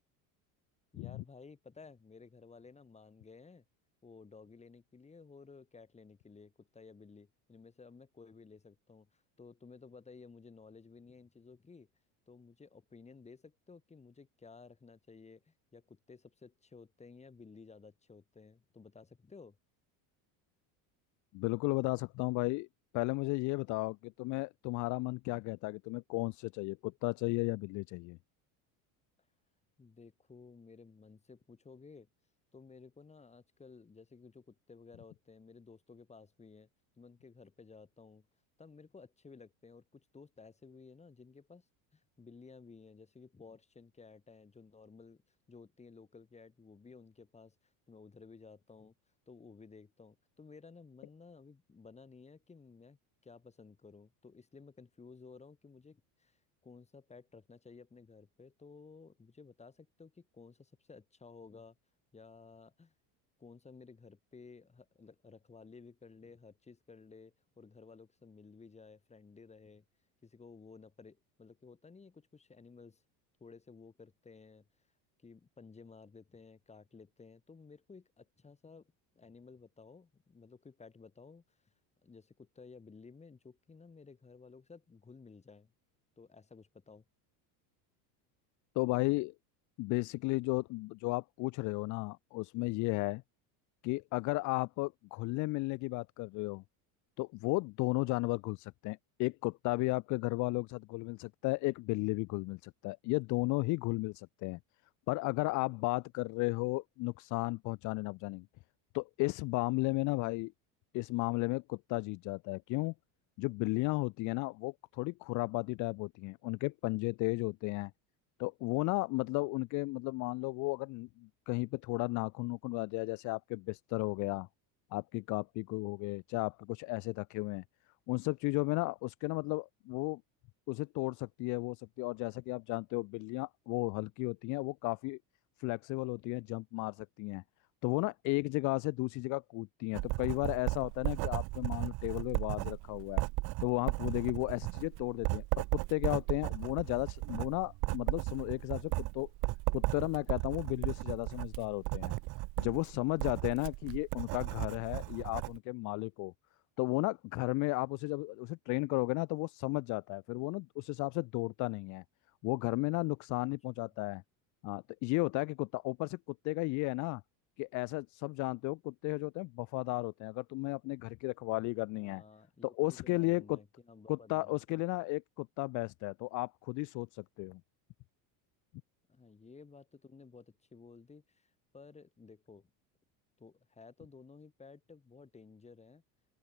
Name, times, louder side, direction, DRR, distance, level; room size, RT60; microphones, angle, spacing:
voice 1, 0.9-3.6 4.0-11.9 12.3-19.6 29.8-32.1 32.5-36.7 37.0-38.3 38.6-45.2 45.5-48.9 49.3-53.0 53.2-61.8 62.1-62.9 63.4-69.8 70.2-73.0 73.4-74.7 75.2-81.6 82.0-85.7 86.2-87.0 163.7-163.9 171.9-174.8 179.1-182.7 183.4-186.0, left 4 dB, 15° left, 6.5 m, -55 dB
voice 2, 21.3-22.7 22.9-28.2 88.8-89.3 89.8-93.2 93.8-96.6 97.2-104.6 105.1-108.5 108.9-110.5 110.9-112.9 113.4-117.9 118.4-124.5 124.9-127.6 128.1-130.2 130.7-135.2 135.6-137.4 137.8-143.2 143.6-149.3 149.7-152.1 152.6-156.3 156.8-162.0 162.4-164.2 164.6-167.2 167.6-172.2 172.6-173.6 174.1-177.6, left 23 dB, 45° left, 0.5 m, -34 dB
Writing, 139.9-155.6, right 24 dB, 55° right, 2.2 m, -35 dB
open air
cardioid pair, 155°, 44 cm